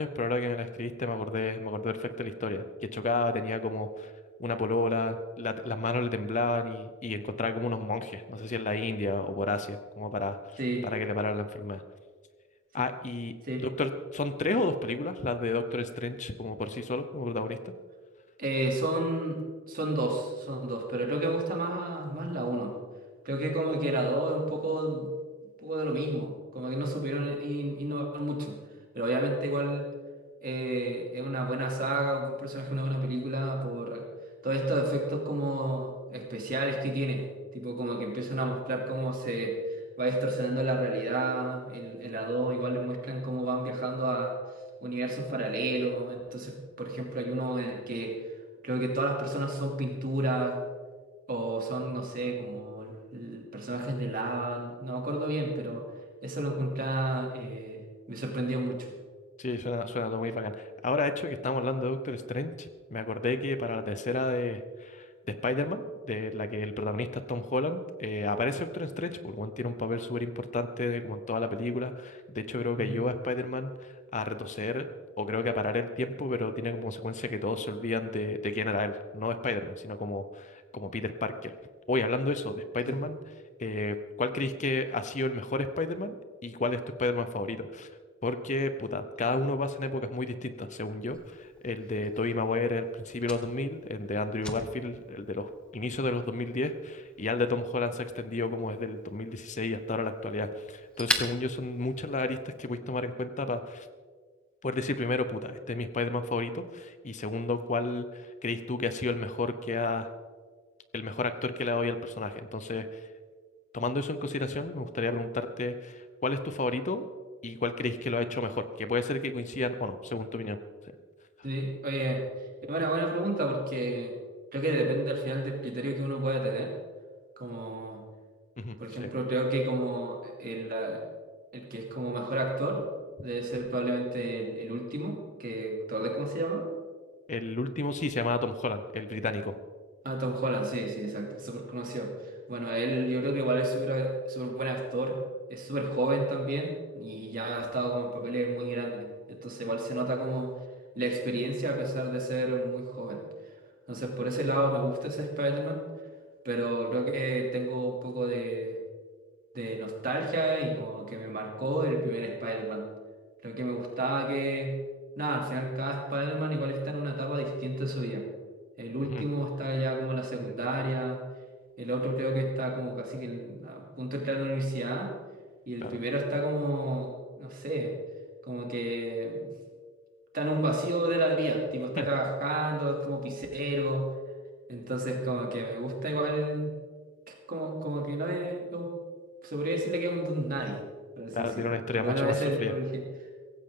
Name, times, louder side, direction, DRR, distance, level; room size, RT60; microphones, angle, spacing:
voice 1, 0.0-2.6 2.9-4.1 4.4-11.8 12.7-17.7 59.4-74.9 75.2-81.5 81.9-83.2 83.6-86.2 86.4-87.9 88.2-103.9 104.6-110.1 110.9-113.1 113.7-117.1 117.4-120.6 128.6-129.1 137.3-139.5 169.1-169.2 175.8-175.9 182.0-182.1 191.3-192.7, left 2 dB, 40° left, 11 dB, 0.8 m, -31 dB
voice 2, 18.4-19.4 19.7-22.7 23.2-25.1 25.6-28.6 28.9-29.9 30.4-34.1 34.4-37.2 37.5-44.4 44.8-48.2 48.6-50.6 51.3-55.9 56.2-57.8 58.1-58.9 72.8-73.0 82.9-83.0 121.4-122.2 122.7-124.1 124.5-126.7 127.4-128.0 128.8-131.0 131.5-132.9 133.2-136.7 140.0-145.2 145.5-150.5 150.9-153.2 153.9-155.8 156.4-158.8 159.5-162.9 163.4-164.7 165.2-168.3 168.8-171.2 171.8-175.1 175.7-177.9 178.5-179.5 180.3-184.1 184.7-186.7 187.3-188.9 189.4-190.8 191.2-193.0, right 1 dB, 45° right, 1 dB, 3.0 m, -31 dB
Fire, 91.1-102.6, left 1 dB, 5° left, 1.3 m, -41 dB
17.0 x 15.5 x 3.9 m, 1.5 s
head